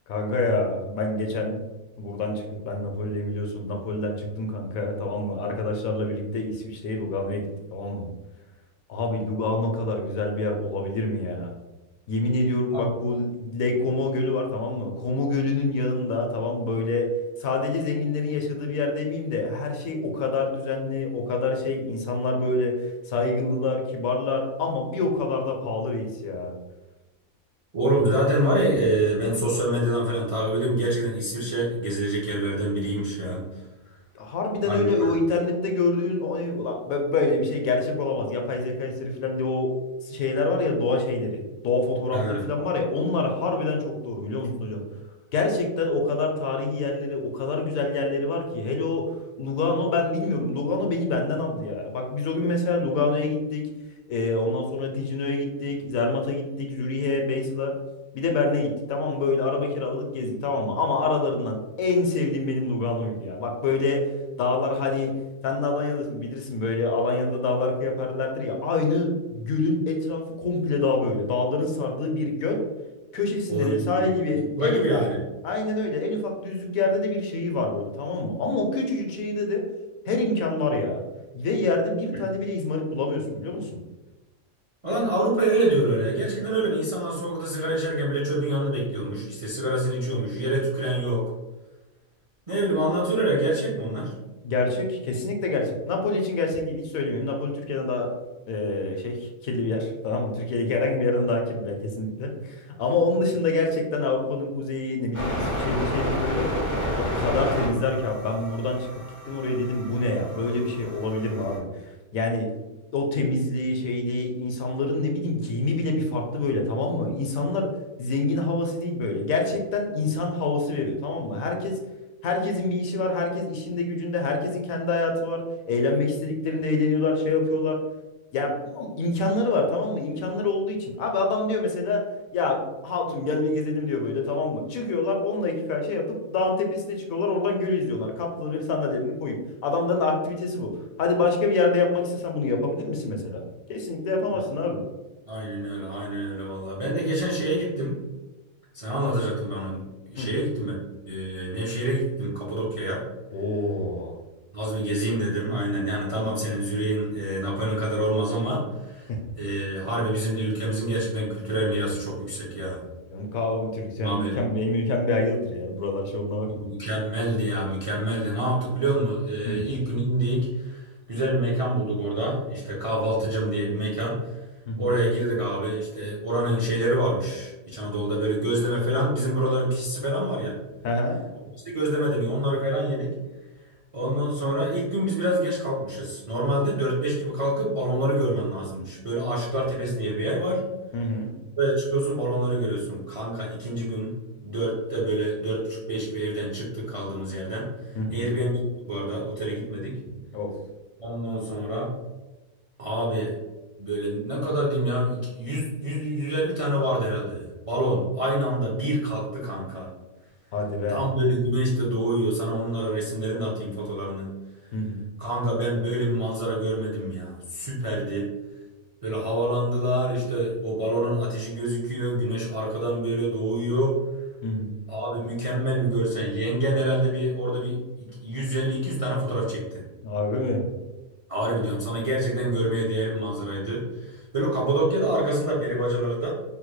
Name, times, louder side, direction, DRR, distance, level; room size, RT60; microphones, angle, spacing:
voice 1, 0.1-1.6 2.0-8.1 8.9-11.5 12.1-17.1 17.4-26.5 34.1-39.7 40.0-44.8 45.3-49.1 49.4-53.6 54.1-57.8 58.1-64.0 64.4-65.1 65.4-72.6 73.1-75.0 75.4-79.6 80.1-81.0 81.3-83.8 94.4-98.1 98.5-106.5 107.0-108.9 109.3-112.5 112.9-117.7 118.0-121.8 122.2-127.8 128.3-132.0 132.3-140.7 141.0-143.4 143.7-144.8 150.2-150.3 153.3-154.1 159.1-159.2 163.1-166.7 169.4-169.6 174.7-174.9 180.8-181.2 190.9-191.3 197.9-198.3 200.3-200.5 210.5-211.0 214.7-215.0 224.4-224.7 230.0-230.7, left 3 dB, 80° left, 2 dB, 1.1 m, -26 dB
voice 2, 27.7-33.6 34.6-35.1 42.1-42.4 73.5-75.2 84.8-91.2 92.5-94.2 144.3-144.4 145.3-148.0 148.7-150.8 151.1-153.0 154.5-159.1 159.4-162.8 164.0-164.4 166.5-174.2 174.8-180.5 181.6-183.2 183.9-190.7 191.6-194.1 194.4-198.6 198.9-200.0 201.0-201.9 202.8-203.4 203.8-209.9 210.9-214.3 215.2-218.3 219.0-224.0 224.9-229.8 231.3-236.3, right 1 dB, 55° right, -5 dB, 0.3 m, -26 dB
sound 1, 105.1-111.6, left 1 dB, 25° left, 0.4 m, -31 dB
3.6 x 2.1 x 3.1 m, 1.1 s
omnidirectional pair, 1.5 m